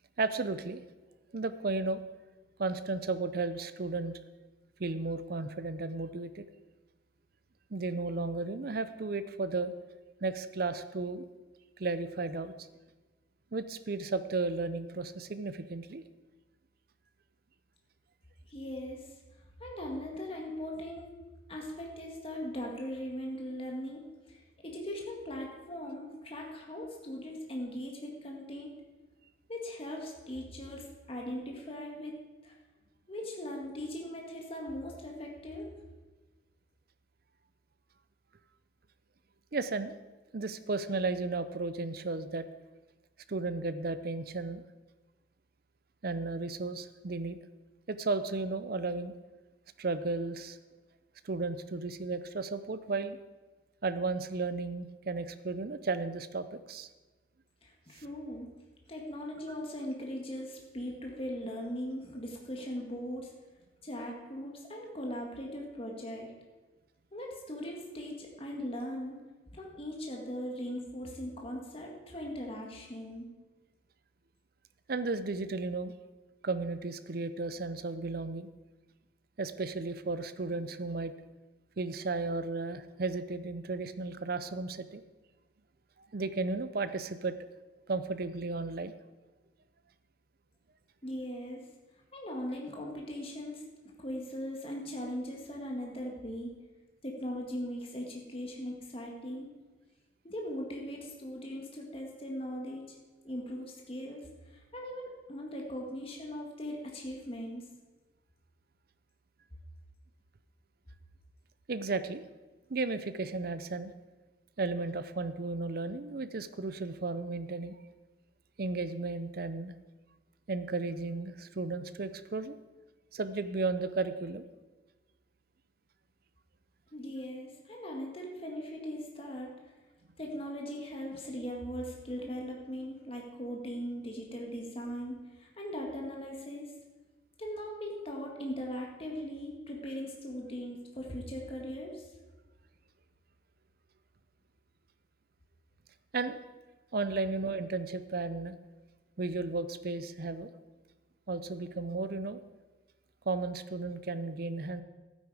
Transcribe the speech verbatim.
Absolutely. The you know constant support helps students feel more confident and motivated. They no longer you know have to wait for the next class to clarify doubts, which speeds up the learning process significantly. Yes, and another important aspect is the data-driven learning. Educational platform track how students engage with content, which helps teachers identify with which learn teaching methods are most effective. Yes, and this personalized you know, approach ensures that students get the attention and uh, resource they need. It's also you know allowing struggles students to receive extra support while advanced learning can explore you know challenges topics. True. Technology also encourages peer-to-peer learning, discussion boards, chat groups, and collaborative projects. Let students teach and learn from each other, reinforcing concept through interaction. And this digital you know communities create a sense of belonging, especially for students who might feel shy or uh, hesitate in traditional classroom setting. They can you know participate comfortably online. Yes, and online competitions, quizzes, and challenges are another way technology makes education exciting. They motivate students to test their knowledge, improve skills, and even earn recognition of their achievements. Exactly. Gamification adds an element of fun to you know learning, which is crucial for maintaining engagement and encouraging students to explore subject beyond the curriculum. Yes, and another benefit is that technology helps real world skill development like coding, digital design, and data analysis can now be taught interactively, preparing students for future careers. And online you know internship and visual workspace have also become more you know common. Student can gain hand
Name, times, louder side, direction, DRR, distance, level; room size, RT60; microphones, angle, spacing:
voice 1, 0.2-0.8 1.3-2.0 2.6-4.2 4.8-6.5 7.7-9.7 10.2-11.2 11.8-12.5 13.5-16.0 39.5-40.0 40.3-42.5 43.3-44.6 46.0-47.4 47.9-49.1 49.8-50.6 51.2-53.2 53.8-56.9 74.9-76.0 76.4-78.5 79.4-81.1 81.8-85.0 86.1-87.4 87.9-88.9 111.7-112.2 112.7-113.9 114.6-117.8 118.6-119.7 120.5-122.5 123.1-124.4 146.1-146.4 146.9-148.5 149.2-150.5 151.3-152.4 153.3-154.8, right 3 dB, 50° right, 13 dB, 0.6 m, -34 dB
voice 2, 18.5-19.1 19.6-21.1 21.5-28.7 29.5-32.1 32.4-32.6 33.1-35.7 57.6-58.5 58.9-63.3 63.8-66.3 67.1-69.2 69.5-73.3 91.0-91.7 92.1-93.7 94.0-96.5 97.0-99.5 100.2-102.9 103.2-104.2 104.5-107.6 126.9-129.5 130.2-136.7 137.4-142.1, equal, 30° left, 0 dB, 1.8 m, -39 dB
12.0 x 9.4 x 4.8 m, 1.2 s
head